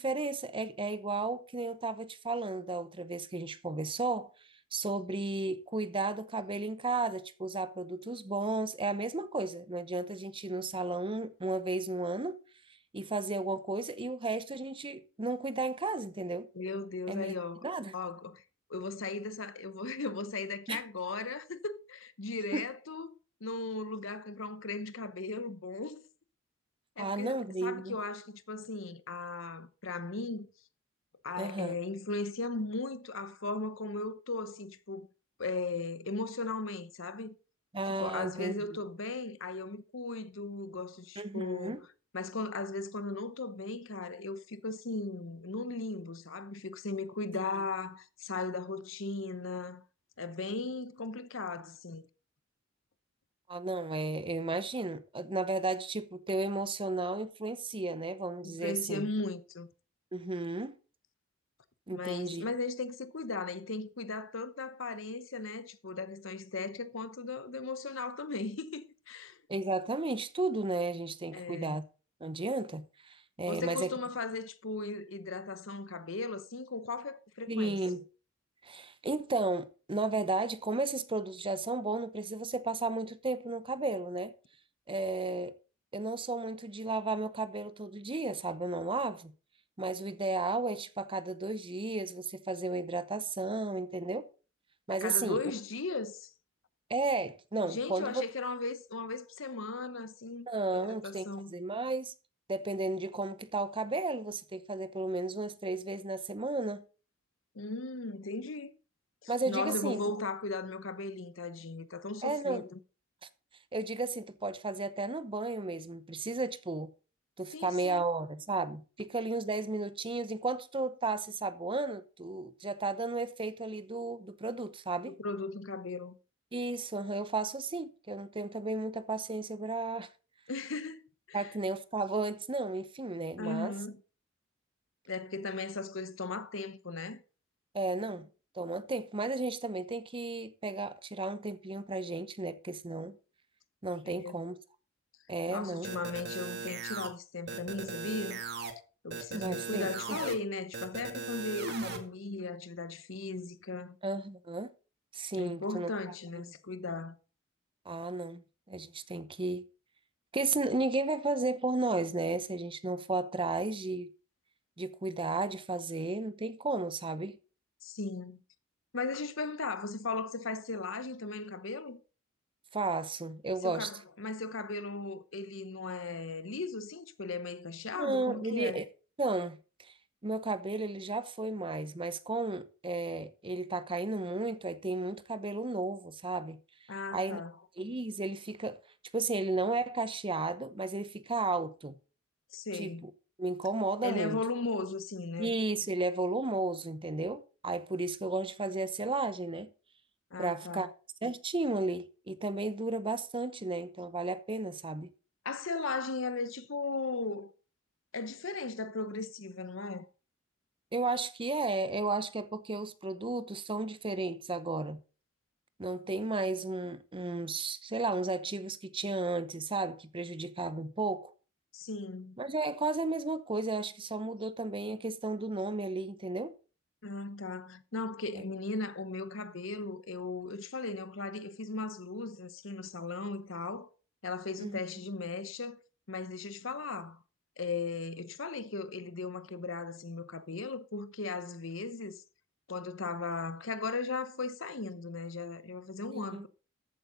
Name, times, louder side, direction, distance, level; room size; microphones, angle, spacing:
voice 1, 0.0-4.3 4.7-12.4 12.9-16.5 17.1-17.3 17.6-17.9 20.7-20.8 22.5-22.6 27.0-27.9 31.4-31.8 37.7-38.5 41.2-41.8 53.5-59.1 60.1-60.8 61.9-62.4 69.5-71.8 72.2-73.9 77.5-78.0 78.6-84.3 84.9-85.5 85.9-89.3 89.8-94.3 94.9-95.4 96.9-98.1 100.5-102.1 102.5-106.8 109.3-110.0 112.2-112.6 113.7-116.9 117.4-125.2 126.5-130.1 131.3-133.7 137.7-138.3 138.5-143.2 143.8-144.6 145.3-145.9 149.3-150.2 154.0-154.7 155.1-155.9 157.9-159.6 160.3-164.1 164.8-167.4 172.7-173.9 177.9-178.8 179.2-179.9 180.2-186.6 187.1-187.4 187.8-188.8 189.1-192.0 192.7-193.1 193.4-194.4 195.4-199.7 200.4-200.9 201.2-205.1 210.9-215.0 215.8-221.3 222.4-226.6 228.3-228.4 234.6-235.0 246.1-246.5, right 3 dB, 25° right, 0.8 m, -34 dB
voice 2, 16.5-17.6 17.9-18.4 18.7-23.1 23.4-26.0 27.0-30.5 31.2-35.1 35.4-37.3 37.9-41.8 42.1-49.8 50.2-52.0 58.4-59.7 61.9-69.4 71.3-71.8 73.5-77.8 95.0-96.3 97.6-101.5 107.5-108.7 109.2-112.8 117.5-118.1 125.1-126.2 130.5-131.0 131.3-131.4 133.4-134.0 135.1-137.2 144.0-144.3 145.5-148.4 149.0-154.0 155.3-157.2 167.8-168.4 168.9-172.0 173.6-178.8 186.9-187.5 192.5-193.0 194.0-195.5 200.3-200.9 205.4-207.5 208.1-210.1 221.7-222.4 227.0-233.9 234.2-235.8 236.1-237.2 237.6-242.2 242.7-246.5, left 3 dB, 85° left, 1.0 m, -37 dB
sound 1, 145.8-147.1 147.5-148.7 149.1-150.3 150.7-152.0, right 4 dB, 55° right, 2.0 m, -38 dB
14.0 x 8.5 x 4.0 m
head